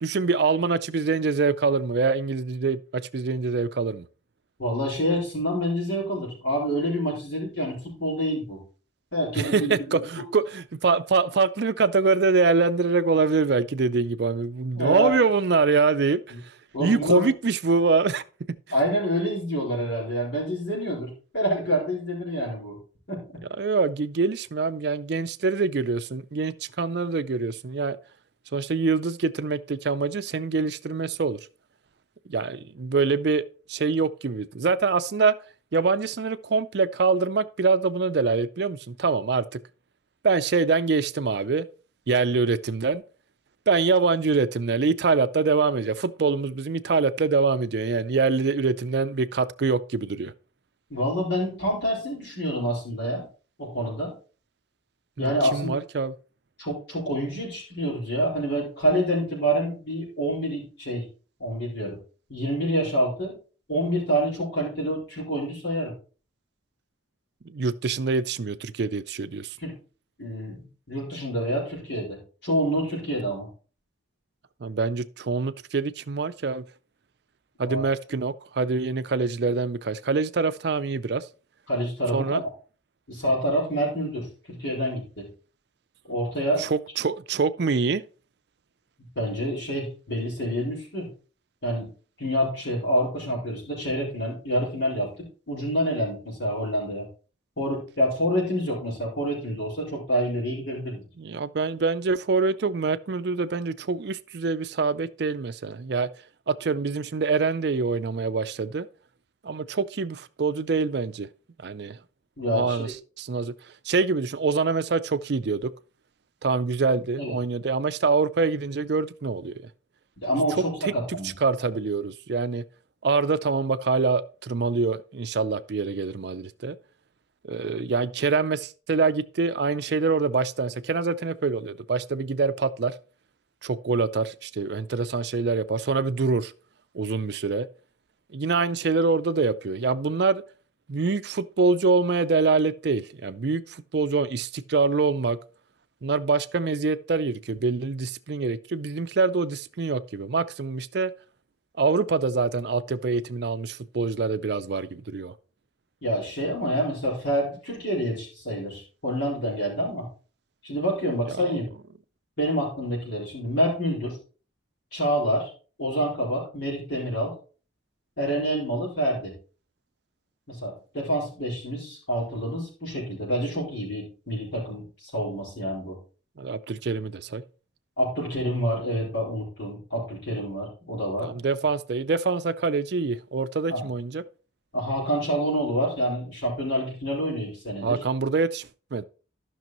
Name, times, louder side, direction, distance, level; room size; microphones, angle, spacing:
voice 1, 0.0-4.1 9.3-16.4 16.8-18.2 23.6-28.0 28.5-31.4 32.3-33.4 33.7-35.3 35.7-39.5 40.2-41.7 42.1-43.0 43.7-50.3 55.2-56.1 67.4-69.5 74.6-76.6 77.6-81.2 82.1-82.4 86.6-88.0 101.2-106.1 106.5-108.9 109.4-111.3 111.6-112.0 112.5-112.9 113.2-113.5 113.9-115.7 116.4-119.5 120.8-122.6 123.0-126.8 127.5-132.9 133.6-136.5 136.9-137.7 138.3-140.4 140.9-145.4 146.0-151.1 151.8-155.3 161.3-161.5 176.4-177.4 181.2-184.2 187.8-189.0, right 4 dB, 60° right, 0.5 m, -24 dB
voice 2, 4.6-8.6 9.1-10.3 14.7-15.3 16.3-16.4 16.7-17.3 18.7-22.8 23.1-23.4 50.9-53.3 53.6-54.1 55.2-55.8 56.6-61.1 61.4-62.0 62.3-63.3 63.7-65.9 69.6-69.7 70.2-73.5 77.6-77.8 81.7-82.5 83.1-85.3 86.1-86.7 89.2-91.1 91.6-91.9 92.2-95.1 95.5-97.1 97.6-101.0 112.4-112.9 117.2-117.4 120.2-121.3 156.0-160.1 160.6-161.6 162.4-164.2 164.9-165.5 165.8-167.3 168.2-169.3 170.5-176.0 178.0-181.3 183.7-183.9 184.7-188.0, equal, 65° left, 4.6 m, -27 dB
13.5 x 6.1 x 3.0 m
head